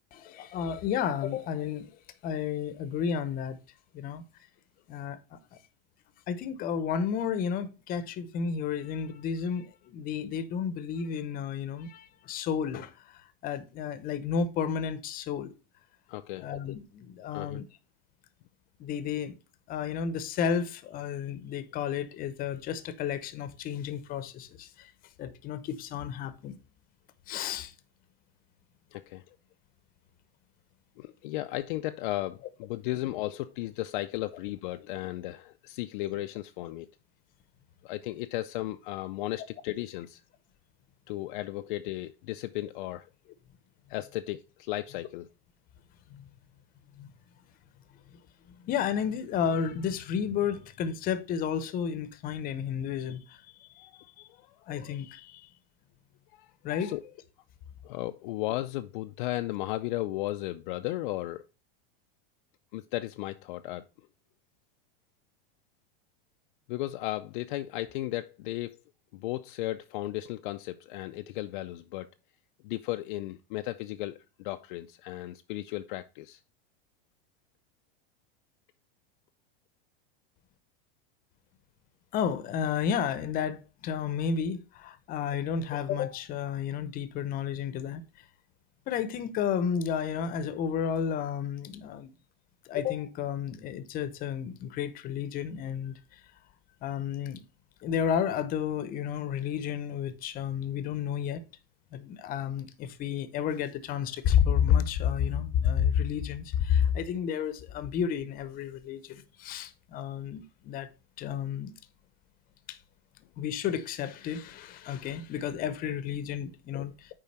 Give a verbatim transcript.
Uh, yeah, I mean, I agree on that. You know, uh, I think uh, one more, you know, catchy thing here is in Buddhism, they they don't believe in, uh, you know, soul, uh, uh, like no permanent soul. Okay. Um, um, Mm-hmm. they they uh, you know the self, uh, they call it, is uh, just a collection of changing processes that you know keeps on happening. Okay. Yeah, I think that uh, Buddhism also teaches the cycle of rebirth and uh, seek liberations from it. I think it has some uh, monastic traditions to advocate a disciplined or aesthetic life cycle. Yeah, and in this, uh, this rebirth concept is also inclined in Hinduism, I think, right? So, uh, was Buddha and Mahavira was a brother, or that is my thought? Uh, because uh, they think I think that they f- both shared foundational concepts and ethical values, but differ in metaphysical doctrines and spiritual practice. Oh, uh, yeah, in that uh, maybe uh, I don't have much, uh, you know, deeper knowledge into that. But I think, um, yeah, you know, as a overall, um, uh, I think um, it's a, it's a great religion, and um, there are other, you know, religion which um, we don't know yet. But um, if we ever get the chance to explore much, uh, you know, uh, religions, I think there is a beauty in every religion um, that um, we should accept it. Okay, because every religion, you know,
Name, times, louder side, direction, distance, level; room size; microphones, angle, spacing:
voice 1, 0.1-1.9 2.2-3.6 3.9-4.2 4.9-5.6 6.3-15.5 16.4-17.6 18.8-19.4 19.7-24.9 25.2-26.6 27.3-27.7 46.1-46.2 47.0-47.1 48.6-53.9 54.7-55.5 56.6-56.9 82.1-88.0 88.9-92.1 92.7-96.2 96.8-97.4 97.8-101.4 101.9-110.9 111.2-111.7 112.7-112.8 113.4-117.1, left 8 dB, 30° left, 0.8 m, -31 dB
voice 2, 16.1-16.5 17.3-17.6 28.9-29.2 31.0-36.9 37.8-40.2 41.1-43.1 43.9-45.3 54.6-54.7 56.3-56.5 56.8-57.0 57.8-61.4 62.7-63.9 66.7-68.8 69.1-72.1 72.6-76.4 116.7-116.9, left 16 dB, 60° left, 0.5 m, -35 dB
7.3 x 5.0 x 4.3 m
supercardioid pair, 145°, 29 cm